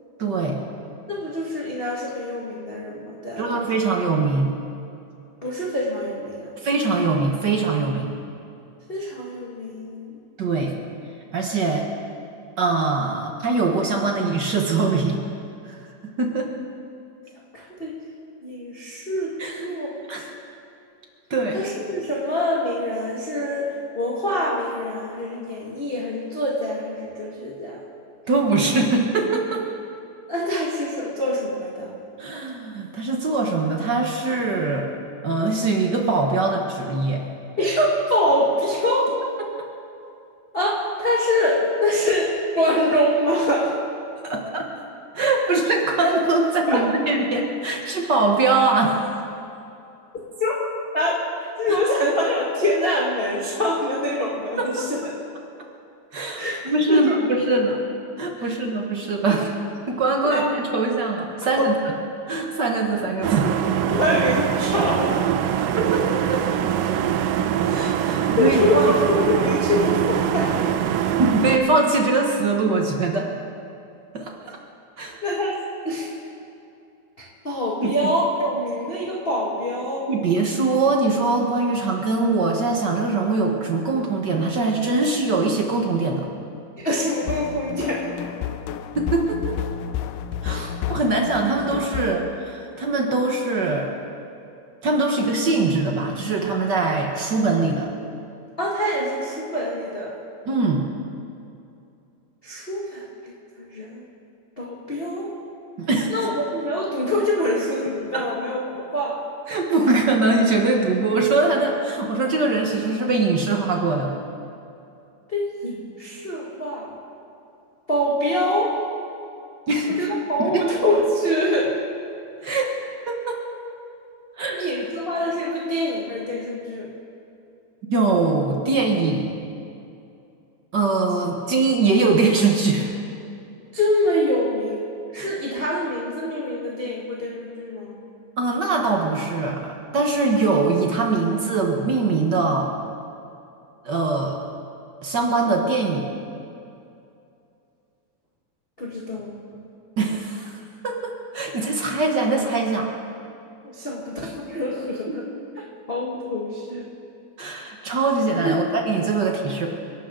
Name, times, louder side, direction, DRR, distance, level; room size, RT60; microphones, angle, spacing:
voice 1, 0.2-0.6 3.4-4.5 6.6-8.1 10.4-10.7 11.3-11.9 12.6-15.2 15.7-15.8 16.0-16.5 19.4-19.8 20.1-20.3 21.3-21.6 28.3-29.7 32.2-34.9 35.2-37.2 39.4-39.5 44.2-44.8 45.1-49.0 51.7-51.8 54.6-54.9 56.1-57.8 58.2-59.5 59.9-61.7 62.3-63.6 65.8-66.6 68.3-68.9 71.2-73.3 74.1-74.6 75.0-75.2 77.8-77.9 80.1-86.2 88.9-89.6 90.4-93.9 94.8-97.9 100.5-100.8 105.8-106.1 108.1-108.2 109.5-114.1 119.7-120.1 120.4-120.8 122.4-122.7 123.1-123.4 124.4-124.7 127.9-129.4 130.7-132.9 135.2-135.3 138.4-142.7 143.8-144.4 145.0-146.1 150.0-150.5 150.8-152.9 157.4-159.7, right 3 dB, 55° right, 1 dB, 1.2 m, -22 dB
voice 2, 1.1-3.6 5.4-6.5 8.9-10.1 17.5-17.9 18.4-19.3 19.6-19.9 20.3-20.4 21.5-27.8 30.3-31.9 37.6-39.1 40.5-43.8 46.7-46.8 50.4-50.6 50.9-51.2 51.6-55.0 56.3-56.6 56.9-57.1 59.3-59.4 60.3-60.4 61.6-61.7 63.9-65.2 67.7-70.6 75.2-75.6 75.8-76.1 77.2-80.1 86.8-88.1 90.5-90.7 98.6-100.1 102.4-103.0 103.6-104.0 104.6-105.3 106.1-109.2 115.3-116.9 117.9-118.7 119.9-121.7 122.4-122.5 124.5-126.9 133.7-134.9 135.1-137.9 148.8-149.3 153.6-155.1 155.9-156.9 158.4-158.5, left 1 dB, 25° left, -5 dB, 1.4 m, -24 dB
sound 1, 63.2-71.6, right 10 dB, 80° right, 1.5 m, -23 dB
sound 2, 87.2-92.2, left 10 dB, 90° left, 2.3 m, -31 dB
29.5 x 12.0 x 3.8 m, 2.6 s
omnidirectional pair, 3.7 m